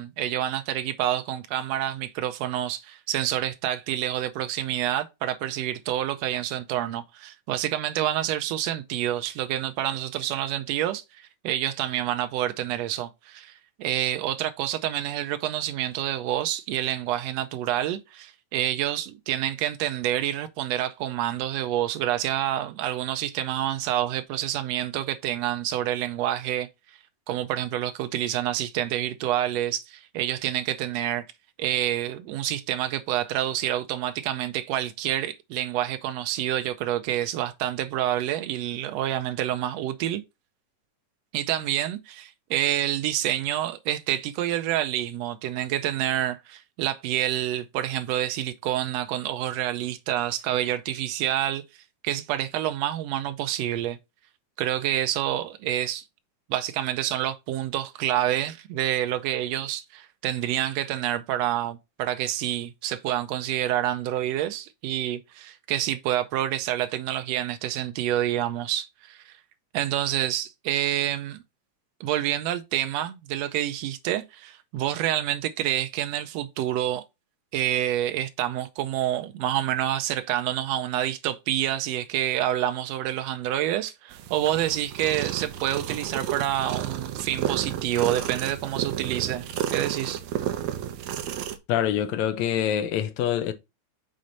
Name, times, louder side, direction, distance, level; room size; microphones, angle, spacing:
voice 1, 0.0-26.7 27.3-31.2 31.6-40.2 41.3-51.6 52.0-54.0 54.6-56.0 56.5-69.3 69.7-71.4 72.0-77.0 77.5-90.2, right 12 dB, 90° right, 1.5 m, -28 dB
sound 1, 84.1-91.6, right 10 dB, 75° right, 1.8 m, -32 dB
voice 2, 91.7-93.5, left 10 dB, 75° left, 1.9 m, -25 dB
6.4 x 4.2 x 3.9 m
omnidirectional pair, 3.6 m